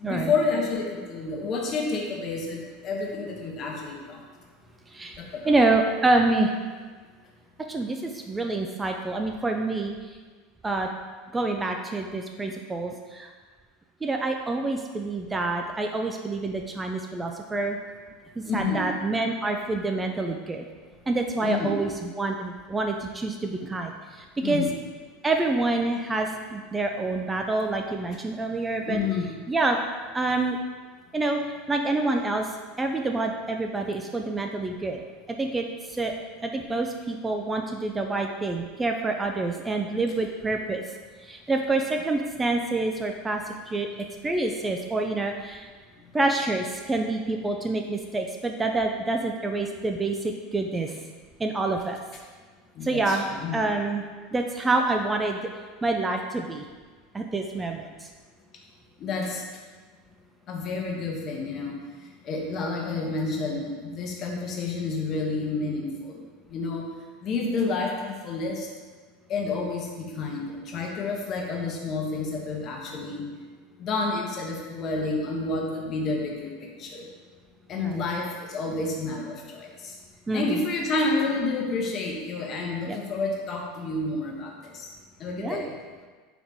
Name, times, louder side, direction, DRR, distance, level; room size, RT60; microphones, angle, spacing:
voice 1, 0.0-4.2 5.2-5.5 18.5-18.9 21.4-21.8 24.4-24.8 28.9-29.3 52.8-53.7 59.0-59.4 60.5-61.7 62.2-66.2 66.5-66.8 67.2-68.7 69.3-73.3 73.8-77.0 77.7-79.9 80.3-84.9 85.2-85.7, left 3 dB, 40° left, 0 dB, 0.8 m, -29 dB
voice 2, 5.5-6.5 7.7-10.0 10.6-10.9 11.3-13.3 14.0-17.8 18.4-20.6 21.1-24.7 25.2-29.0 29.5-29.8 30.1-30.6 31.1-31.4 31.7-32.5 32.8-35.0 35.3-36.1 36.4-40.8 41.2-43.9 44.2-45.7 46.1-50.9 51.4-52.0 52.8-53.3 53.5-54.0 54.3-55.4 55.8-56.7 57.1-58.1 77.8-78.0 80.3-80.6 82.9-83.0 85.4-85.7, right 2 dB, 15° right, 3 dB, 0.3 m, -27 dB
3.9 x 2.9 x 3.6 m, 1.5 s
hypercardioid pair, 105°, 0 cm